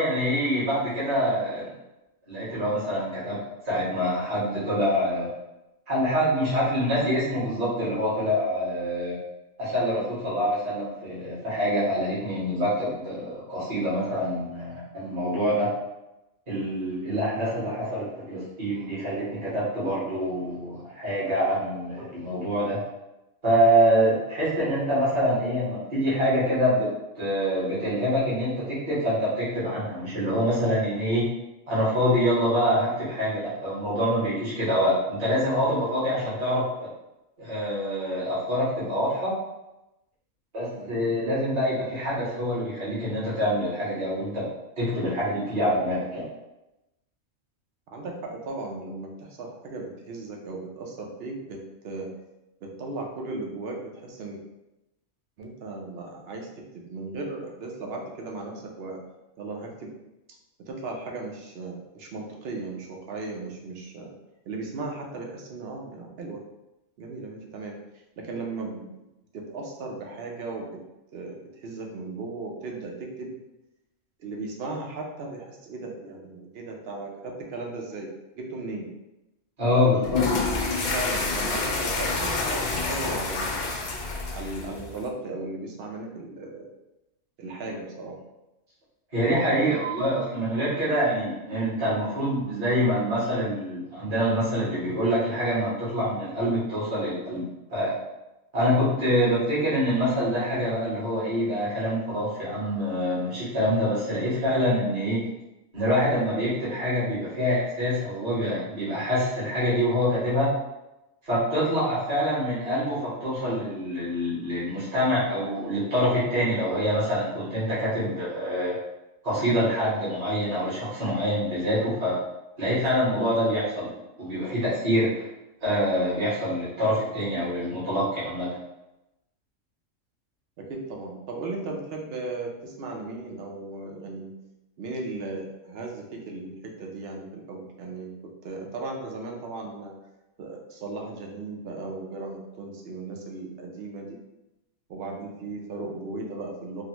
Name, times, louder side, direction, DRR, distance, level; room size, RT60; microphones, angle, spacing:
voice 1, 0.0-1.6 2.3-3.4 3.6-5.3 5.9-9.1 9.6-15.7 16.5-22.8 23.4-26.9 27.1-31.2 31.7-36.6 37.4-39.3 40.5-44.4 44.8-46.3 79.6-80.2 89.1-97.4 97.7-97.9 98.5-105.2 105.7-110.5 111.2-118.7 119.2-122.2 122.6-123.9 124.2-125.1 125.6-128.5, equal, 30° right, -10 dB, 1.4 m, -25 dB
voice 2, 47.9-52.1 52.6-54.4 55.4-56.5 56.7-59.0 59.4-59.9 60.6-64.1 64.5-66.4 67.0-67.8 68.2-68.9 69.3-70.8 71.1-73.3 74.2-78.8 79.7-80.4 80.9-83.8 84.3-86.7 87.4-88.1 89.4-90.1 130.6-134.3 134.8-139.9 140.4-144.2 144.9-146.8, right 2 dB, 60° right, 0 dB, 0.8 m, -36 dB
sound 1, 80.0-85.1, left 3 dB, 75° left, 0.4 m, -28 dB
3.9 x 2.0 x 2.9 m, 0.96 s
omnidirectional pair, 1.3 m